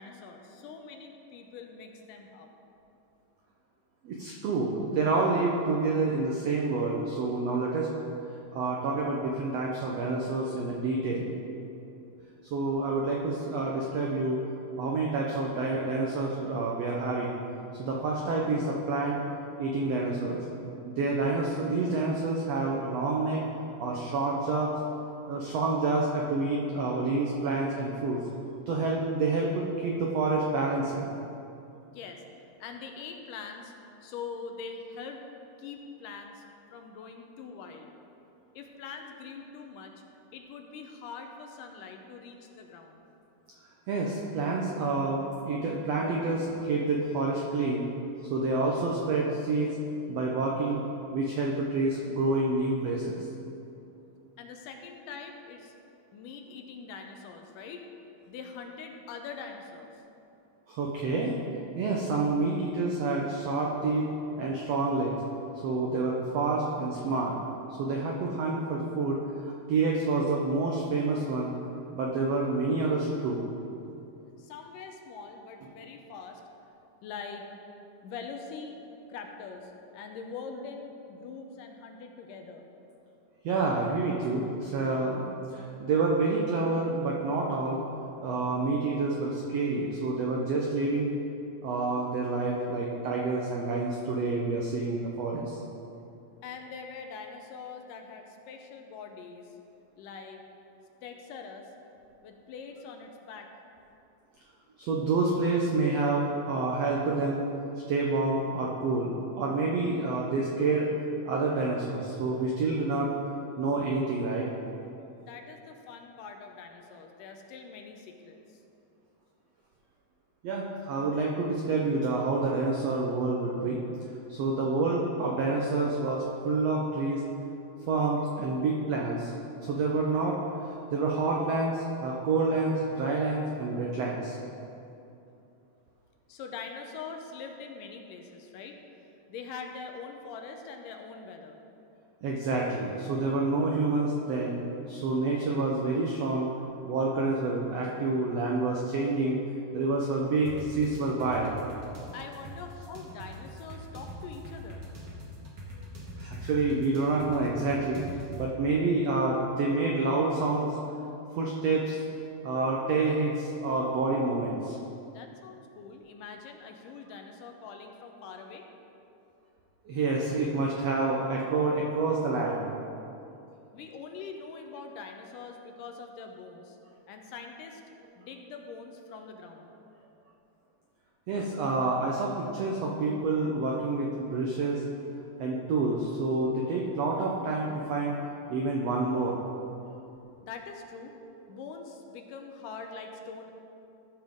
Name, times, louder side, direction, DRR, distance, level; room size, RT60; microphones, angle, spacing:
voice 1, 0.0-2.5 31.9-32.2 32.6-33.7 34.0-35.3 35.6-36.4 36.7-37.9 38.6-39.9 40.3-43.0 54.4-55.7 56.1-57.8 58.3-59.9 74.4-76.4 77.0-77.5 78.0-78.8 79.1-82.7 96.4-99.6 100.0-100.4 101.0-101.7 102.2-103.5 115.2-118.6 136.3-138.8 139.3-141.6 152.1-154.9 165.1-168.7 173.7-176.8 177.1-177.8 178.2-179.7 190.4-191.1 191.5-193.5, left 5 dB, 80° left, 4 dB, 2.2 m, -43 dB
voice 2, 4.0-7.9 8.5-11.3 12.5-14.4 14.8-17.4 17.8-19.2 19.6-20.4 20.8-23.4 23.8-24.7 25.3-28.2 28.7-31.1 43.9-47.8 48.3-49.8 50.1-53.2 60.7-61.3 61.8-64.1 64.4-65.1 65.6-67.3 67.8-69.2 69.7-71.5 71.9-73.4 83.4-87.8 88.2-91.1 91.6-95.6 104.8-107.4 107.9-110.9 111.2-113.1 113.6-114.5 120.4-123.8 124.3-127.2 127.9-129.3 129.7-130.4 130.9-134.4 142.2-144.6 144.9-146.5 146.8-149.4 149.7-151.5 156.2-158.0 158.4-160.8 161.4-162.0 162.4-164.8 169.8-172.7 181.3-184.8 185.4-188.2 188.5-189.4, right 3 dB, 85° right, -2 dB, 1.4 m, -28 dB
sound 1, 150.4-158.4, equal, 55° right, 1.0 m, -43 dB
13.5 x 7.0 x 3.6 m, 2.7 s
omnidirectional pair, 4.0 m